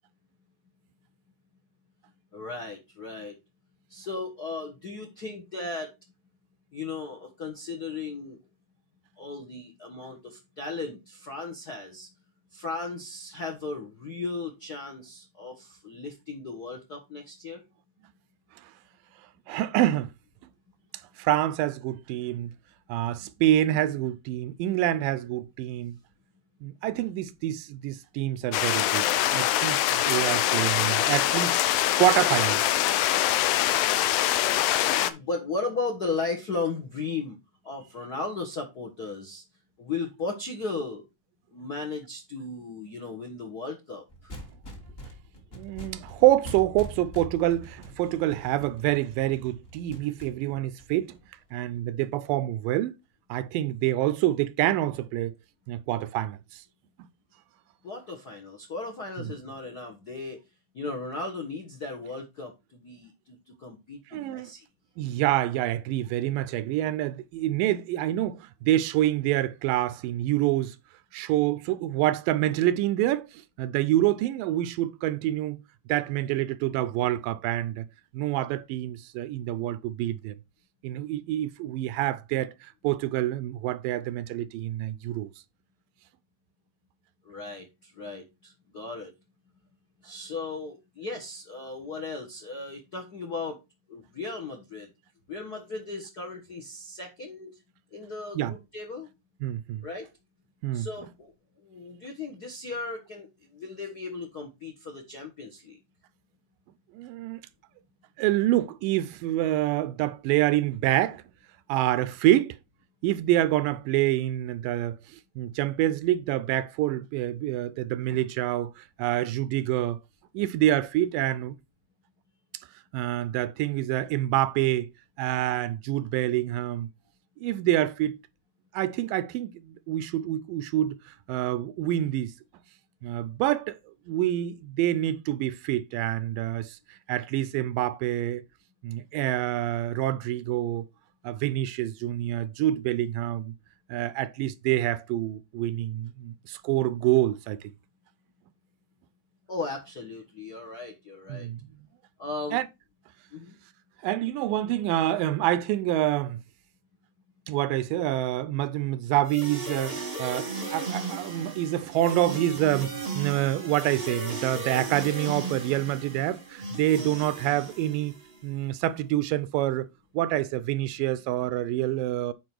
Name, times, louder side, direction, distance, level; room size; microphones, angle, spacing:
voice 1, 2.3-3.4 3.9-5.9 6.7-8.4 9.2-12.1 12.5-17.6 34.9-37.4 37.6-39.4 39.8-41.1 41.5-44.3 57.8-60.4 60.7-63.4 63.6-64.6 87.2-89.1 90.0-93.6 93.9-94.9 95.3-97.5 97.9-99.1 99.8-100.1 100.7-101.3 101.6-105.8 149.5-151.5 152.2-152.6 153.3-153.6, left 3 dB, 65° left, 0.9 m, -36 dB
voice 2, 19.5-20.1 21.2-22.5 22.9-26.0 26.6-29.1 29.3-31.6 32.0-32.8 45.6-51.2 51.5-52.9 53.3-55.4 55.7-56.6 59.2-59.3 64.1-64.5 65.0-70.8 71.1-75.6 75.9-77.9 78.1-80.4 80.8-85.3 98.4-98.5 99.4-99.9 100.6-100.9 106.9-107.4 108.2-111.2 111.7-112.6 113.0-120.0 120.3-121.5 122.9-124.9 125.2-126.9 127.4-128.2 128.7-132.3 133.0-133.8 134.1-136.8 137.1-138.4 138.8-140.9 141.2-143.5 143.9-147.6 151.3-151.6 152.5-152.7 154.0-156.4 157.5-168.2 168.4-169.9 170.1-172.3, right 14 dB, 85° right, 2.2 m, -27 dB
sound 1, 28.5-35.1, left 13 dB, 90° left, 2.5 m, -24 dB
sound 2, 44.1-51.5, right 1 dB, 35° left, 1.0 m, -44 dB
sound 3, 159.2-168.4, right 3 dB, 35° right, 1.0 m, -35 dB
8.9 x 4.9 x 4.5 m
omnidirectional pair, 4.0 m